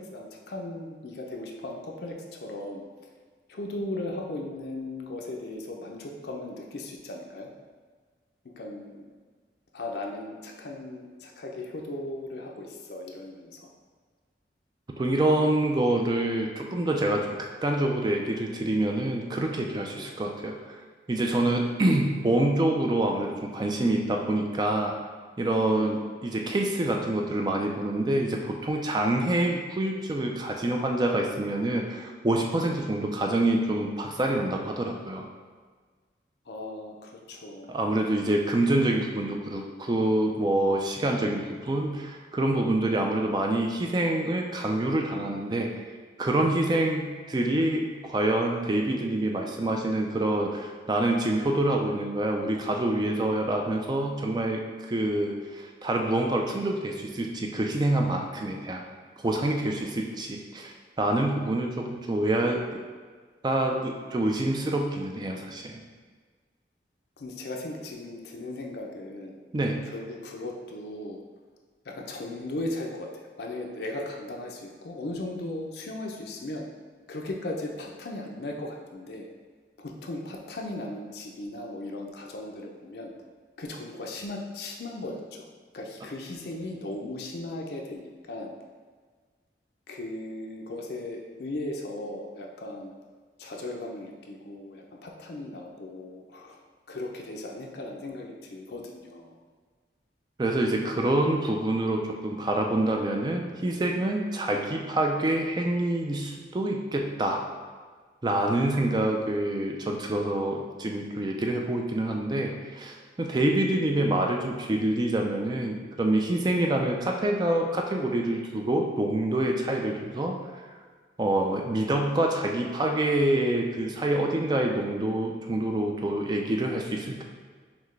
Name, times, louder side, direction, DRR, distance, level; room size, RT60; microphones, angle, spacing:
voice 1, 0.0-2.9 3.5-7.5 8.6-9.1 9.7-13.6 19.9-20.1 25.6-26.0 36.5-37.7 67.2-69.4 69.8-71.2 72.0-73.1 73.4-76.7 77.1-79.3 79.8-83.1 83.6-85.5 85.7-88.5 89.9-92.9 93.4-96.6 96.9-99.4, left 2 dB, 65° left, 1 dB, 0.5 m, -37 dB
voice 2, 14.9-20.8 21.1-24.9 25.4-35.3 37.7-45.7 46.2-54.6 54.9-58.8 59.2-62.8 63.4-65.8 69.5-69.8 100.4-107.4 108.2-120.4 121.2-127.2, right 1 dB, 25° right, 1 dB, 0.3 m, -26 dB
5.7 x 2.1 x 3.2 m, 1.5 s
head